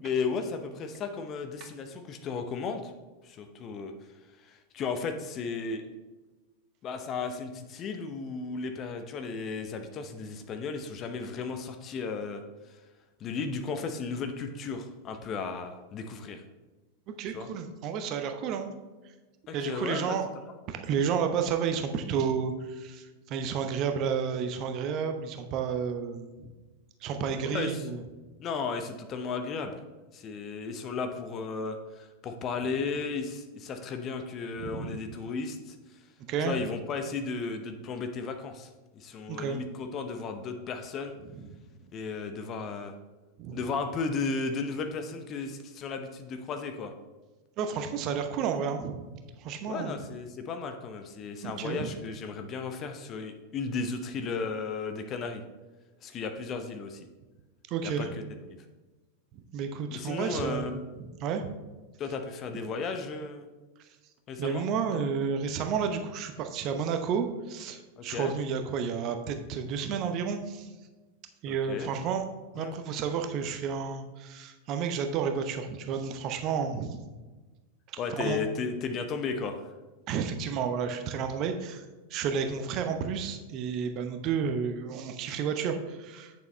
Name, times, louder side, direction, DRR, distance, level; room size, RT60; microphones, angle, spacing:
voice 1, 0.0-2.9 3.2-3.9 4.4-5.8 6.8-12.4 13.2-16.4 17.3-17.5 19.5-20.2 27.4-27.8 28.4-29.8 30.1-35.8 36.4-41.2 41.9-42.9 43.5-46.9 49.7-55.4 56.0-57.1 57.8-58.2 59.9-60.8 62.0-63.5 64.3-64.6 68.0-68.3 71.5-71.9 72.6-72.7 78.0-79.6, left 4 dB, 30° left, 7 dB, 0.8 m, -34 dB
voice 2, 17.1-18.7 19.5-20.2 20.7-26.5 27.0-28.0 34.6-35.0 36.3-36.6 39.3-39.6 41.4-41.5 43.4-43.6 47.6-50.0 51.4-51.9 57.7-58.1 59.3-61.5 62.5-62.6 64.4-70.7 71.4-72.2 72.5-77.1 78.1-78.4 80.1-81.8 82.1-86.3, right 6 dB, 40° right, 6 dB, 0.8 m, -31 dB
8.2 x 6.8 x 3.2 m, 1.2 s
figure-of-eight pair, 90°, 0 cm